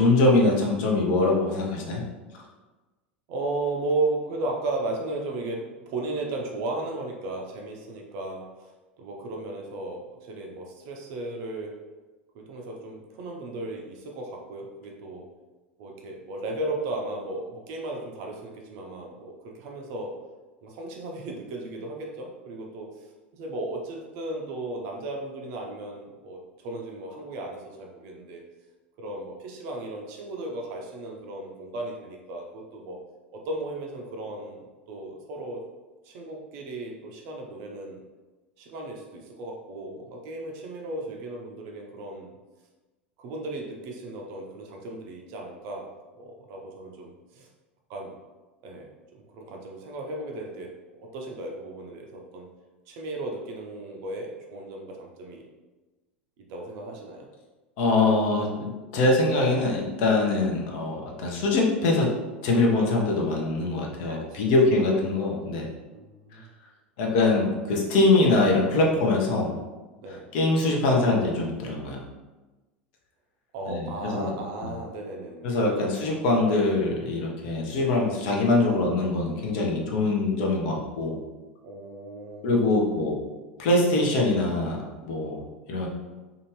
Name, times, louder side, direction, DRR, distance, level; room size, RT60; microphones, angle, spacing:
voice 1, 0.0-2.0 57.8-62.1 62.4-65.7 67.0-69.5 70.3-72.0 73.7-73.8 74.1-74.3 74.6-74.7 75.4-81.2 82.4-83.2 83.6-85.4 85.7-85.9, left 2 dB, 50° left, -1 dB, 0.7 m, -23 dB
voice 2, 3.3-11.8 12.3-15.3 15.8-20.2 20.6-23.1 23.3-28.4 29.0-33.0 33.3-34.6 34.9-35.6 36.0-38.0 38.6-42.3 43.2-45.9 46.2-47.5 47.9-48.1 48.6-52.5 52.9-55.5 56.5-57.3 60.3-60.4 64.1-64.5 65.9-66.5 70.0-70.3 73.5-75.6 75.8-76.1 81.6-82.6, right 2 dB, 50° right, 1 dB, 0.5 m, -35 dB
2.6 x 2.4 x 3.1 m, 1.2 s
figure-of-eight pair, 80°, 6 cm